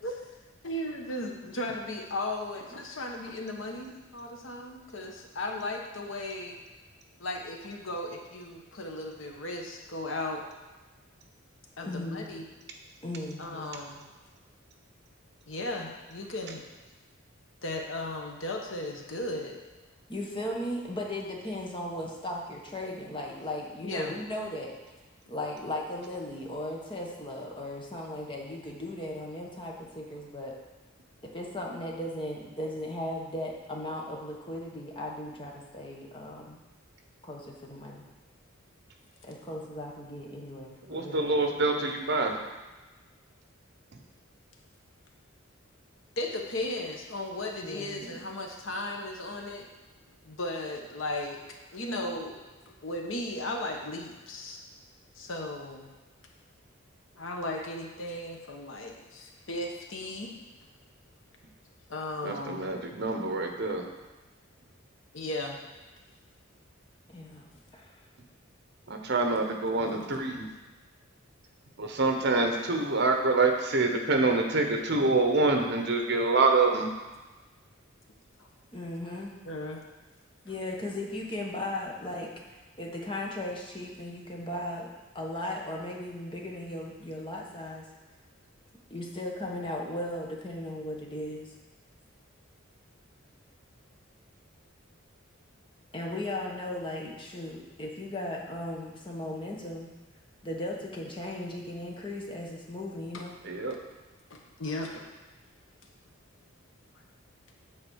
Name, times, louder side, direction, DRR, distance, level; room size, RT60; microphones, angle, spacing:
voice 1, 0.6-6.6 7.2-10.4 11.8-12.4 13.4-14.0 15.5-16.6 17.6-19.6 23.8-24.1 46.2-49.7 50.2-52.4 52.8-54.6 55.1-55.9 57.2-60.3 61.9-62.7 65.1-65.6 79.5-79.8 103.1-103.2 104.3-105.1, left 1 dB, 70° left, 1 dB, 1.2 m, -36 dB
voice 2, 11.8-12.3 13.0-13.4 20.1-24.9 25.3-30.6 31.2-36.6 37.2-38.0 39.2-41.3 47.6-48.0 67.1-68.0 78.7-79.3 80.4-82.3 82.8-84.9 85.1-87.8 88.9-91.5 95.9-99.9 100.4-103.4, left 1 dB, 25° left, -1 dB, 1.3 m, -37 dB
voice 3, 40.9-42.4 62.2-63.8 68.9-70.5 71.8-76.9 103.4-103.7, right 3 dB, 55° right, 3 dB, 1.0 m, -26 dB
8.8 x 4.2 x 6.3 m, 1.2 s
head